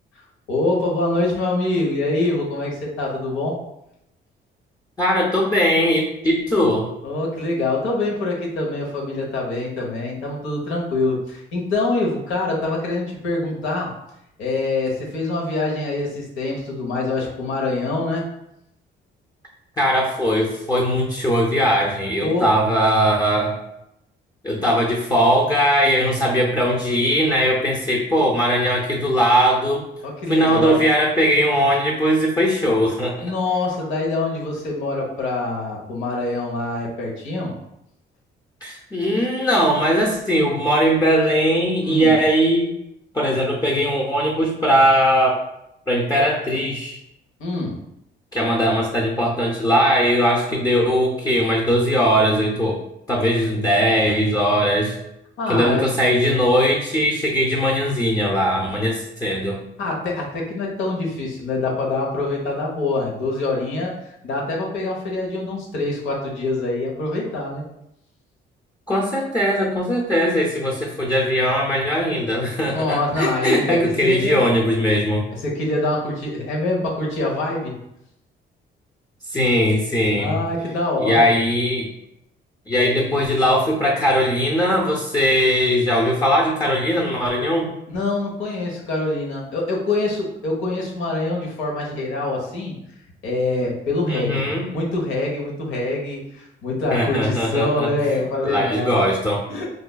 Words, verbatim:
Opa, boa noite, meu amigo. E aí, Ivo, como é que você tá? Tudo bom? Cara, eu tô bem. E, e tu? Oh, que legal. Tô bem por aqui também, a família tá bem também, então tudo tranquilo. Então, Ivo, cara, eu tava querendo te perguntar, eh, você fez uma viagem aí esses tempos e tudo mais, eu acho pro Maranhão, né? Cara, foi, foi muito show a viagem. Eu Pô, tava, eu tava de folga e eu não sabia pra onde ir, né? Eu pensei, pô, Maranhão aqui do lado. ó que Fui na legal. rodoviária, peguei um ônibus e foi show. Nossa, daí da onde você mora para o Maranhão lá é pertinho? Não, mas assim, eu moro em Belém e Hum. aí, por exemplo, eu peguei um ônibus pra, pra Imperatriz, Hum. que é uma, da- uma cidade importante lá, e eu acho que deu o quê? Umas doze horas, oito, talvez dez horas. Que eu lembro que eu Ah, saí de noite e cheguei de manhãzinha lá, amanhecendo. Ah, até, até que não é tão difícil, né? Dá pra dar uma aproveitada boa, né? doze horinhas, dá até pra pegar um feriadinho de uns três, quatro dias aí e aproveitar, né? Com certeza, com certeza. E se você for de avião, é melhor ainda. Nossa, não, aí, É que aí eu queria ir de você, ônibus mesmo. você queria dar uma curtida. É mesmo pra curtir a vibe? Sim, sim. Ah, que da E hora. aí, e aí depois de lá eu fui pra Carolina. Você já ouviu falar de Carolina no Maranhão? Não, não conheço, Carolina. Eu, eu conheço, eu conheço o Maranhão de forma geral, assim, é, pelo reggae. Uhum. Muito reggae, muito reggae, muita curtição, né? Lá eles Quadrilhada. gostam.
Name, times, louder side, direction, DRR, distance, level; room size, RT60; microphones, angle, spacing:
voice 1, 0.5-3.6 7.0-13.9 14.4-18.3 22.2-22.5 30.0-30.8 33.2-37.5 41.8-42.2 47.4-47.8 55.4-55.8 59.8-63.9 64.2-67.6 72.7-74.5 75.4-77.8 80.1-81.3 87.9-92.8 93.2-99.1 99.5-99.8, left 2 dB, 90° left, -1 dB, 0.9 m, -25 dB
voice 2, 5.0-6.9 19.8-23.6 24.4-29.8 30.3-33.3 38.6-42.7 43.1-45.4 45.9-47.0 48.3-55.0 55.5-59.6 68.9-75.3 79.3-80.4 81.0-81.9 82.7-87.7 94.1-94.6 96.9-98.2 98.4-99.4, equal, 20° left, -3 dB, 0.6 m, -19 dB
4.8 x 2.2 x 2.2 m, 0.83 s
cardioid pair, 90°, 20 cm